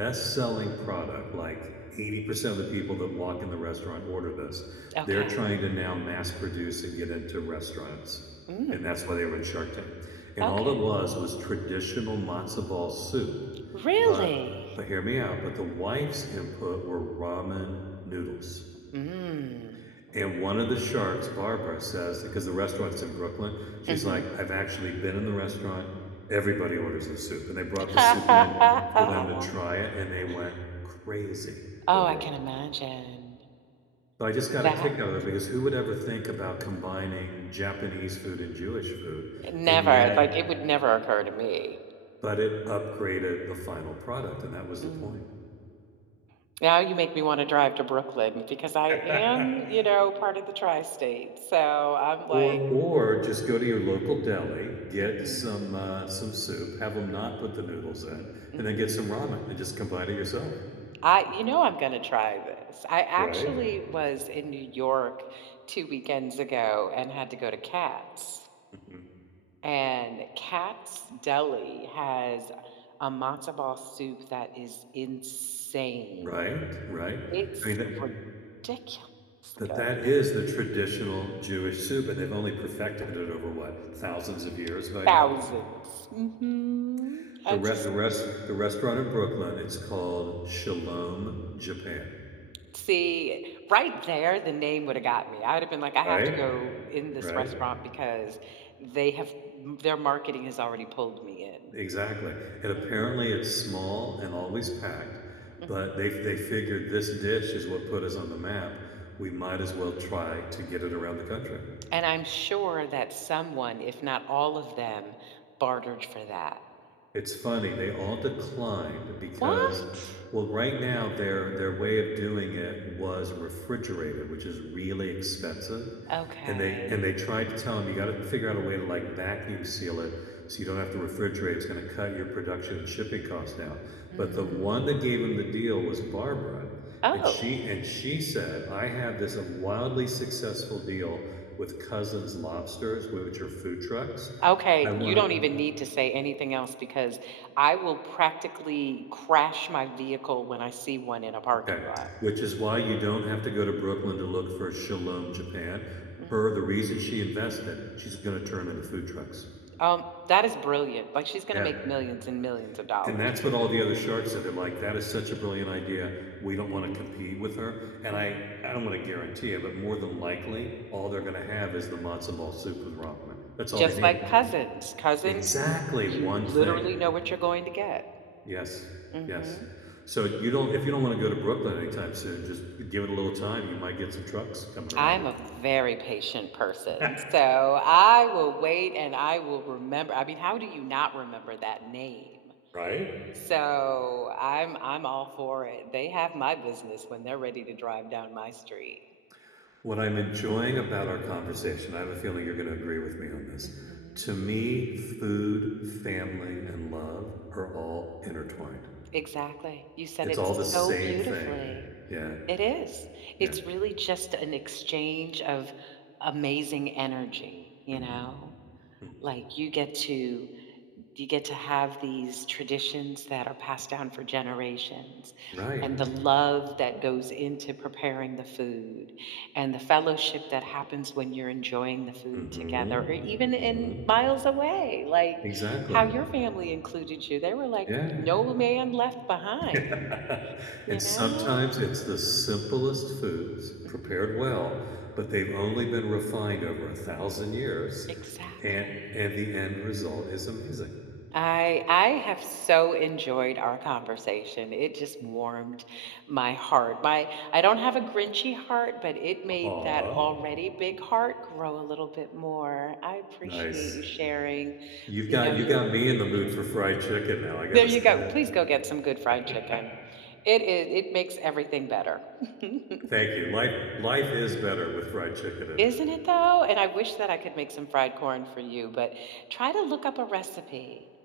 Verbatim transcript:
best-selling product, like eighty percent of the people that walk in the restaurant order this. Okay. They're trying to now mass produce and get into restaurants. Mm. And that's why they were in Shark Tank. And okay. all it was was traditional matzo ball soup. Really? But, but hear me out. But the wife's input were ramen noodles. Mm. And one of the sharks, Barbara, says, because the restaurant's in Brooklyn, she's mm-hmm. like, I've actually been in the restaurant. Everybody orders the soup. And they brought the soup in for them to try it, and they went crazy. Oh, I can imagine. So I just got that. a kick out of it, because who would ever think about combining Japanese food and Jewish food? Never. Then, like, it would never occur to me. But it upgraded the final product, and that was the mm. point. Now you make me want to drive to Brooklyn, because I am, you know, part of the tri-state. So I'm like, or, or just go to your local deli, get some uh, some soup, have them not put the noodles in, and then get some ramen and just combine it yourself. I, you know, I'm gonna try this. I actually right. was in New York two weekends ago and had to go to Katz, mm-hmm. and Katz Deli has a matzo ball soup that is insane. Right, right. It's I mean, that, ridiculous. But that is the traditional Jewish soup, and they've only perfected it over what, thousands of years? By thousands. Mm-hmm. The, rest, the, rest, the restaurant in Brooklyn, it's called Shalom Japan. See, right there, the name would have got me. I would have been like, I have right? to go in this right. restaurant because they have their marketing has already pulled me in. Exactly. And apparently it's small and always packed, but they they figured this dish is what put us on the map. We might as well try to get it around the country. And I'm sure that someone, if not all of them, bartered for that. It's funny, they all declined because, what? well, right now their their way of doing it was refrigerated, which is really expensive. Okay. And they and they tried to tell them, you got to figure out a way to like vacuum seal it so you don't have to refrigerate. It's going to cut your production and shipping costs down. Mm-hmm. But the one that gave them the deal was Barbara. Oh. And she and she said, I have this wildly successful deal with Cousins Lobsters, which are food trucks. Okay, wanna... you don't even need to say anything else, because I will practically crash my vehicle when I see one in a parking okay. lot. Which is why you don't have to go to Brooklyn to look for Shalom Japan. Her, the reason she invested, she's going to turn into food trucks. Um, that is brilliant. Like, she's going to yeah. make millions and millions of dollars. And that's what all the other sharks said. They're like, that is such a brilliant idea. We don't want to compete with her. And I, I don't want to guarantee it, but more than likely, all they're going to have is the matzo ball soup with ramen. That's all. Just they like need. Cousins. Cousins. Exactly. You one literally thing. know what you're going to get. Yes. Mm-hmm. Yes. So you don't, if you don't want to go to Brooklyn anytime soon, just give it a little time. You might get some trucks coming around. I'm a very patient person, so I will wait and I will remember. I mean, how do you not remember that name? Right. So I'm I'm all for it. They have my business when they're ready to drive down my street. What I'm enjoying about our conversation, I have a feeling you're going to agree with me on this. To me, food, family, and love are all intertwined. Exactly. You said it's it all the so same beautifully. Thing. Yeah. It is. It's yeah. really just an exchange of amazing energy, you know? Mm-hmm. Like you get to you get to have these traditions that are passed down for generations. Right. And the love that goes into preparing the food and the fellowship that happens when you're enjoying the food mm-hmm. together, or even in miles away. Like exactly. how your family included you. They were like, yeah. no man left behind. And know? Sometimes it's the simplest foods prepared well, but they've only been refined over a thousand years. Exactly. And, and the end result is amazing. I I have so enjoyed our conversation. It just warmed my heart. My I don't have a Grinchy heart, but it made Aww. that already big heart grow a little bit more. I appreciate nice. you sharing. You've you got know, you got me in the mood for fried chicken now. I there you go. Please go get some good fried chicken. It is. It makes everything better. Thank you. Life, life is better with fried chicken. Isn't it though? And I wish that I could make some fried corn for you, but try to look up a recipe.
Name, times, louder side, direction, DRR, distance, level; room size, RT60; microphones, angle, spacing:
voice 1, 0.0-1.6 1.9-8.2 8.7-13.4 13.7-14.3 14.8-17.8 18.0-18.6 19.7-25.9 26.3-28.5 29.0-30.6 30.8-31.6 31.9-32.2 34.2-40.2 42.2-45.2 48.9-49.5 52.3-60.6 63.2-63.5 68.9-69.0 76.2-77.2 77.6-77.9 79.6-85.3 87.1-92.1 96.0-96.3 97.2-97.5 101.7-111.6 117.1-119.8 120.3-126.1 126.4-141.2 141.6-144.3 144.8-145.2 151.7-151.8 152.2-156.0 156.3-159.5 161.5-161.7 163.0-174.1 175.2-176.8 178.5-178.9 179.3-185.2 187.0-187.1 192.7-193.1 199.3-208.8 210.2-211.6 212.1-212.4 213.4-213.5 217.9-218.3 219.0-219.1 225.5-225.9 232.3-233.0 233.6-234.0 235.4-236.1 237.9-238.3 239.7-248.3 248.6-250.9 259.6-260.2 263.4-264.0 265.1-267.8 268.2-268.3 273.1-275.9, right 1 dB, 10° right, 4 dB, 2.7 m, -31 dB
voice 2, 4.9-5.3 8.5-8.8 10.4-10.7 13.7-14.6 18.9-19.9 23.9-24.2 27.9-29.5 31.9-33.4 34.6-34.9 39.4-41.8 44.8-45.2 46.6-52.6 55.0-55.5 58.5-58.9 61.0-68.4 69.6-72.4 73.0-76.3 77.3-77.5 78.0-78.1 78.6-79.1 79.4-79.9 85.1-87.6 92.7-101.7 102.7-103.1 105.6-106.0 111.9-116.6 119.4-120.2 126.1-126.9 134.1-134.9 137.0-137.4 144.4-152.1 156.2-156.3 159.8-163.6 166.7-167.0 168.1-168.4 173.7-175.8 176.1-178.0 179.1-179.7 185.0-192.3 193.5-199.0 203.6-204.3 209.1-210.4 210.7-211.8 212.5-218.5 219.2-220.5 221.2-237.9 238.2-239.9 240.9-241.8 243.8-244.3 248.2-248.6 251.3-265.8 267.7-269.9 270.2-273.3 275.8-281.0, right 12 dB, 80° right, 16 dB, 0.8 m, -28 dB
23.5 x 14.5 x 8.0 m, 2.6 s
cardioid pair, 90°, 30 cm